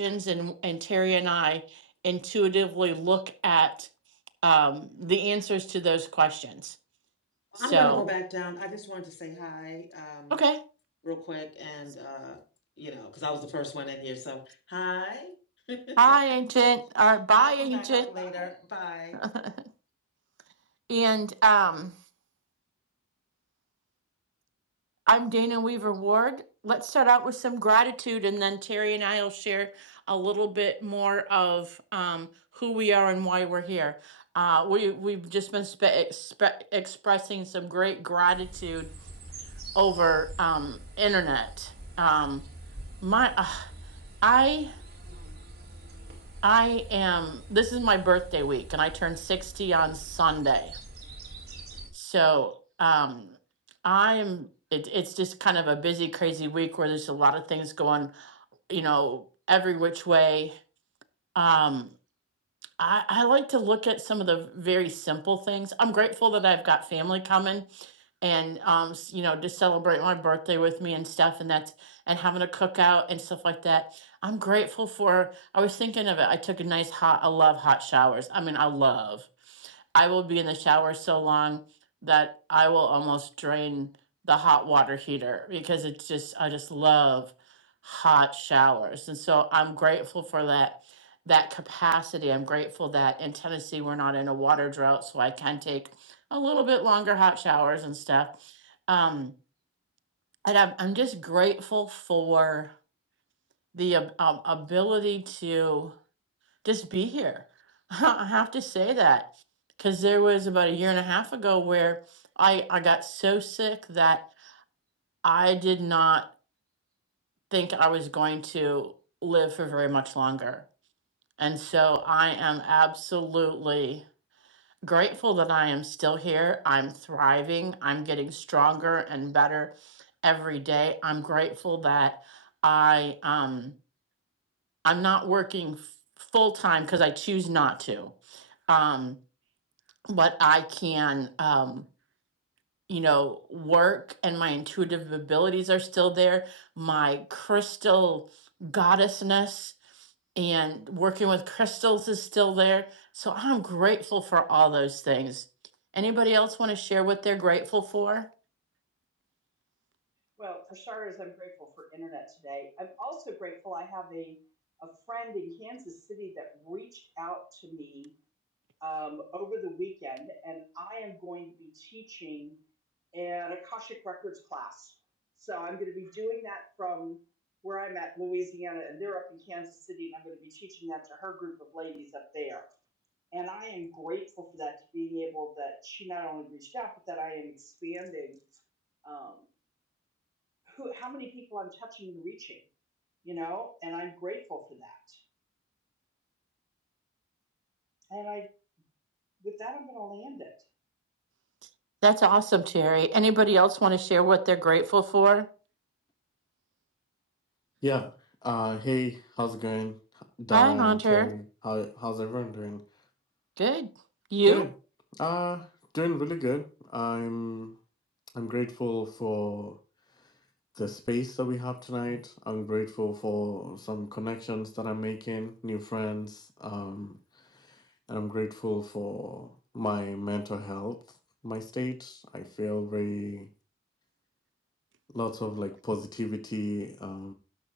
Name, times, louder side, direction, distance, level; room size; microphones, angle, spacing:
voice 1, 0.0-1.6 2.0-3.9 4.4-6.7 7.7-8.0 10.3-10.6 16.0-18.1 19.2-19.5 20.9-21.9 25.1-29.7 30.1-32.3 32.6-33.9 34.3-38.9 39.7-41.7 42.0-42.4 43.0-43.7 44.2-44.8 46.4-50.7 51.9-52.5 52.8-53.4 53.8-58.3 58.7-60.6 61.3-61.9 62.8-67.9 68.2-73.9 74.2-75.3 75.5-79.2 79.6-81.6 82.0-83.9 84.3-87.3 87.9-90.7 91.3-95.8 96.3-98.3 98.9-99.3 100.4-102.7 103.7-105.9 106.6-107.4 107.9-109.2 109.8-112.0 112.4-114.2 115.2-116.3 117.5-118.9 119.2-120.6 121.4-124.0 124.8-129.7 130.2-133.7 134.8-135.8 136.3-138.4 138.7-139.2 140.1-141.8 142.9-148.2 148.6-149.7 150.4-152.9 153.2-155.4 155.9-158.3 202.0-205.5 210.5-211.3 213.6-213.9 214.3-214.6, right 5 dB, 85° right, 0.8 m, -24 dB
voice 2, 7.5-10.4 11.0-12.4 12.8-15.3 15.7-16.0 17.4-19.2, left 2 dB, 65° left, 2.0 m, -35 dB
voice 3, 18.2-18.5 160.4-164.4 164.8-168.1 168.8-172.6 173.1-174.9 175.4-177.2 177.6-182.7 183.3-188.4 189.0-189.5 190.7-192.6 193.2-195.2 198.1-198.5 199.4-200.5, right 1 dB, 20° right, 2.4 m, -40 dB
sound 1, 38.3-51.9, right 1 dB, 55° right, 4.0 m, -44 dB
voice 4, 207.8-208.1 208.4-212.8 214.5-214.7 215.1-215.7 215.9-217.8 218.3-219.8 220.7-227.8 228.1-229.5 229.7-231.0 231.4-233.5 235.1-237.3, left 1 dB, 20° left, 0.9 m, -33 dB
12.5 x 11.0 x 2.8 m
head